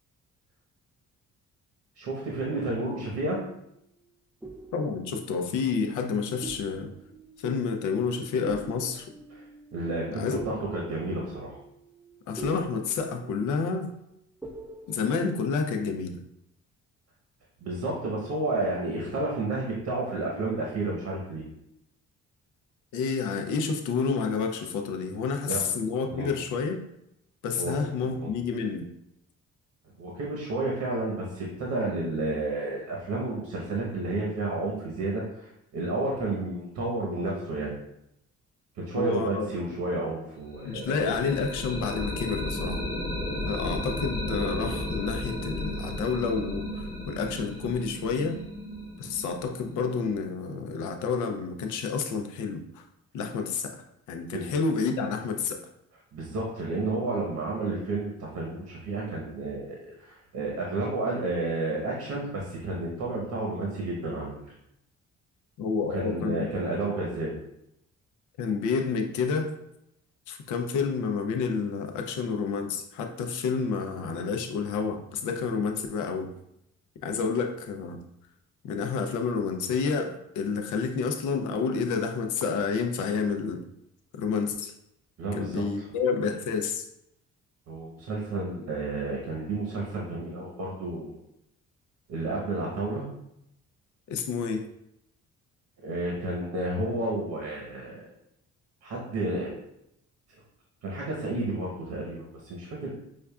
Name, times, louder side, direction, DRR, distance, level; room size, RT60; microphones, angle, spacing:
voice 1, 2.0-3.4 9.7-11.5 17.6-21.4 25.5-25.6 26.0-26.3 27.6-27.7 28.0-28.3 30.0-37.8 38.8-41.1 54.3-54.4 56.1-64.3 65.9-67.3 85.2-85.6 87.7-91.2 92.1-93.1 95.8-98.0 98.8-99.6 100.8-102.9, right 2 dB, 65° right, -3 dB, 1.0 m, -31 dB
sound 1, 3.7-3.8 4.4-6.1 6.4-15.9, right 2 dB, 5° right, 0.4 m, -46 dB
voice 2, 4.7-6.9 7.4-9.1 10.1-10.4 12.3-13.9 14.9-16.2 22.9-26.9 27.4-28.9 38.9-39.5 40.6-42.8 43.5-48.4 49.0-52.8 53.1-55.6 65.6-66.5 68.4-69.5 70.3-76.3 77.0-78.0 78.6-83.6 84.1-84.7 85.3-86.8 94.1-94.7, left 5 dB, 80° left, 5 dB, 0.6 m, -29 dB
sound 2, 40.5-50.3, left 1 dB, 20° left, 1.0 m, -34 dB
5.3 x 2.4 x 2.3 m, 0.80 s
cardioid pair, 90°, 30 cm